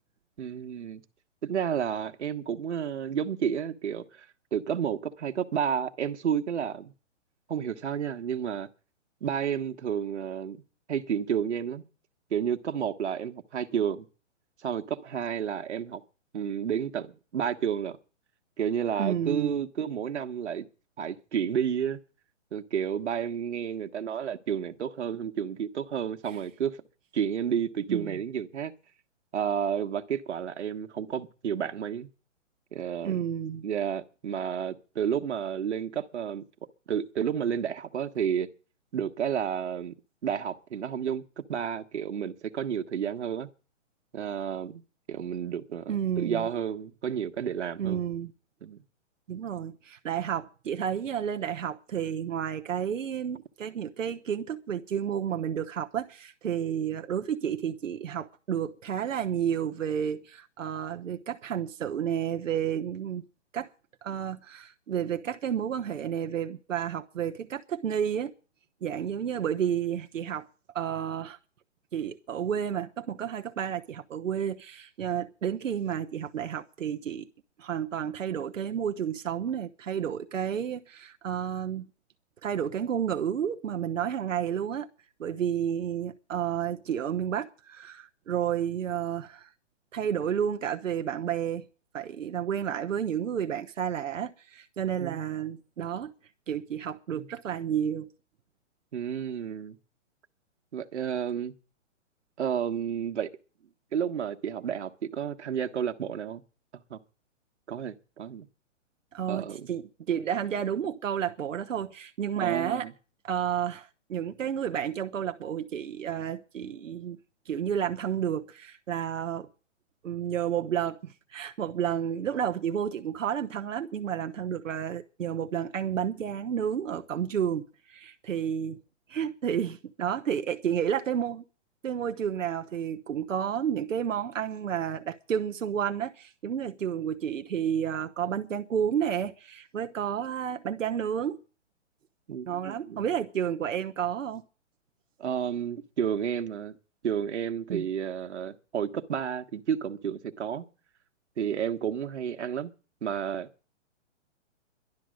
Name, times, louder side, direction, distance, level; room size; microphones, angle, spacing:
voice 1, 0.4-1.0 1.4-4.3 4.5-6.9 7.5-8.7 9.2-10.6 10.9-11.8 12.3-14.1 14.6-16.0 16.3-18.0 18.6-20.7 21.0-22.0 22.5-26.8 27.1-28.7 29.3-32.1 32.7-33.2 33.6-36.4 36.9-38.5 38.9-39.9 40.2-43.5 44.1-44.8 45.1-48.0 48.6-48.8 95.0-95.3 97.1-97.3 98.9-99.8 100.7-101.5 102.4-103.3 103.9-106.4 106.9-107.0 107.7-108.5 109.3-109.7 112.4-112.9 142.3-143.1 145.2-146.7 147.0-150.6 151.4-152.7 153.0-153.7, right 8 dB, 65° right, 1.3 m, -31 dB
voice 2, 19.0-19.6 27.9-28.2 33.0-33.6 45.9-46.5 47.8-48.3 49.3-63.2 63.5-63.7 64.0-68.3 68.8-70.5 70.7-71.4 71.9-77.3 77.6-81.9 82.4-84.9 85.2-89.5 89.9-91.6 91.9-96.1 96.5-98.1 109.1-112.9 113.2-117.2 117.5-119.5 120.0-128.8 129.1-131.4 131.8-141.4 142.4-144.4 147.7-147.9, right 9 dB, 90° right, 1.1 m, -31 dB
12.0 x 11.5 x 6.4 m
hypercardioid pair, 175°, 37 cm